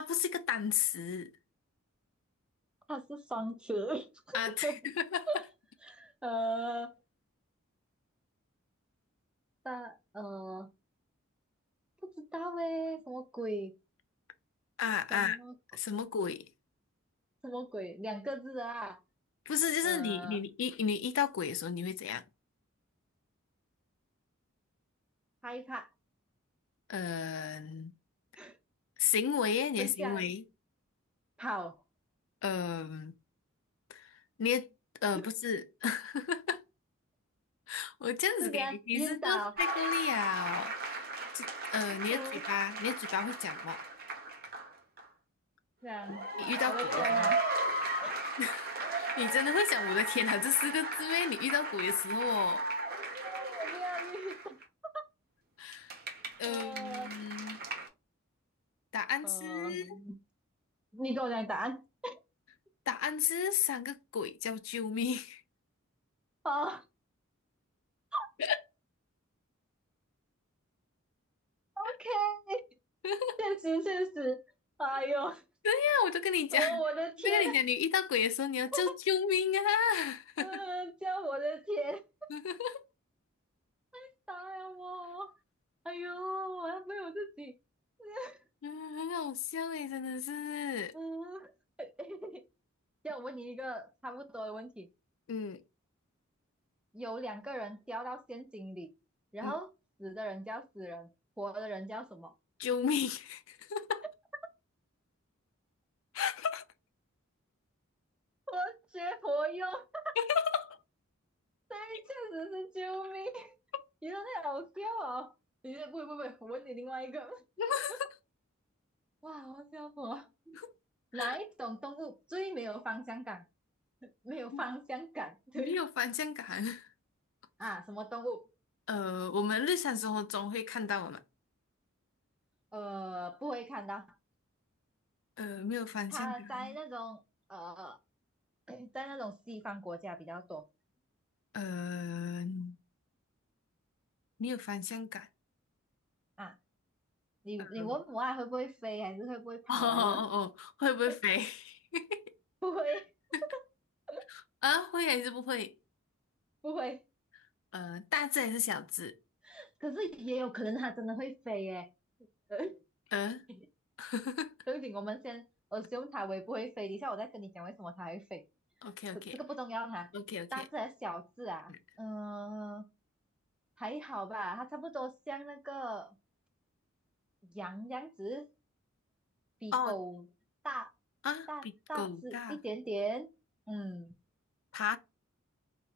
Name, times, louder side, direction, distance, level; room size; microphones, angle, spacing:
voice 1, 0.0-1.3 4.3-5.3 14.8-15.4 15.7-16.4 19.5-22.2 26.9-27.9 29.0-30.4 32.4-33.1 33.9-34.1 34.4-34.7 35.0-36.6 37.7-41.1 41.3-43.8 46.1-47.3 48.4-52.7 55.6-55.9 56.4-57.6 58.9-59.9 62.9-65.4 68.4-68.6 71.9-72.0 73.0-73.4 75.6-76.8 77.2-80.6 82.3-82.8 88.6-90.9 95.3-95.6 99.4-99.5 102.6-104.0 106.1-106.6 110.2-110.8 117.6-118.1 120.6-120.7 121.1-121.4 124.5-124.6 125.6-126.9 128.9-131.2 135.4-136.8 141.5-142.8 144.4-145.3 147.6-147.9 149.7-152.2 154.6-155.7 157.7-159.1 163.1-163.4 164.0-164.5 168.8-169.4 170.1-170.6 179.7-180.0 181.2-182.6 184.7-185.0, left 7 dB, 70° left, 0.4 m, -33 dB
voice 2, 2.9-4.8 5.3-5.4 5.9-6.9 9.6-10.7 12.0-13.7 15.1-15.5 15.9-16.0 17.4-19.0 19.8-20.4 25.4-25.9 28.4-28.6 29.8-30.3 31.4-31.8 35.1-35.3 38.4-39.5 42.1-42.4 45.8-46.3 46.7-47.4 48.0-48.2 53.0-54.6 54.9-55.0 56.4-57.1 59.2-60.2 60.9-62.2 66.4-66.8 68.1-68.3 71.8-72.6 73.4-74.4 74.8-75.4 76.5-77.5 78.7-78.9 80.4-82.0 83.9-85.3 85.8-87.5 88.0-88.4 90.9-91.5 91.8-92.4 93.0-94.9 96.9-98.9 99.3-99.7 100.0-101.1 101.4-102.3 108.5-110.1 111.7-113.6 114.0-115.3 115.6-118.0 119.2-120.6 121.1-123.5 124.0-125.8 127.6-128.4 132.7-134.1 136.1-137.2 137.5-138.0 138.7-140.6 146.4-146.5 147.4-150.2 151.1-151.2 152.6-153.0 154.1-154.2 156.6-157.0 159.4-161.9 162.5-162.8 164.7-165.4 165.7-168.4 169.1-170.1 170.5-172.9 173.8-176.2 177.4-178.5 179.6-180.2 180.6-180.9 181.5-181.6 181.9-183.3 183.7-184.2, right 1 dB, 5° right, 0.4 m, -39 dB
sound 1, 39.6-44.7 45.0-45.1 46.0-54.6 55.7-57.9, right 2 dB, 45° right, 0.8 m, -35 dB
4.3 x 2.9 x 2.3 m
head